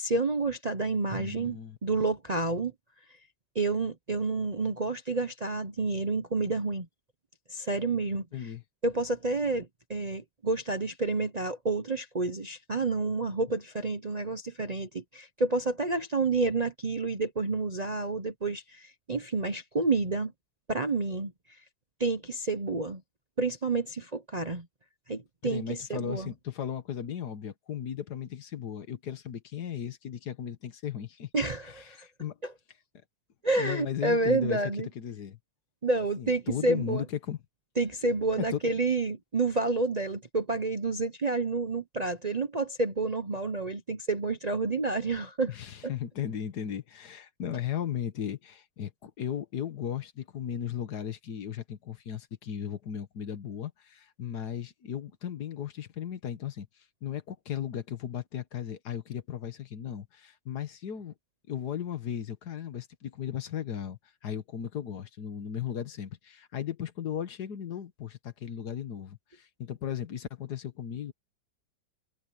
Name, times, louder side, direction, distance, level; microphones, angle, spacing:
voice 1, 0.0-2.7 3.5-6.9 7.5-8.3 8.8-20.3 20.7-21.3 22.0-23.0 23.4-24.7 25.1-26.3 31.3-32.1 32.4-32.5 33.4-34.9 35.8-37.0 37.8-45.5 45.8-45.9, right 3 dB, 40° right, 0.6 m, -29 dB
voice 2, 1.2-1.8 8.3-8.6 25.4-31.3 31.8-32.4 33.6-35.4 36.2-37.4 38.4-38.6 45.5-56.7 57.0-61.1 61.5-71.1, left 9 dB, 60° left, 1.8 m, -36 dB
omnidirectional pair, 2.0 m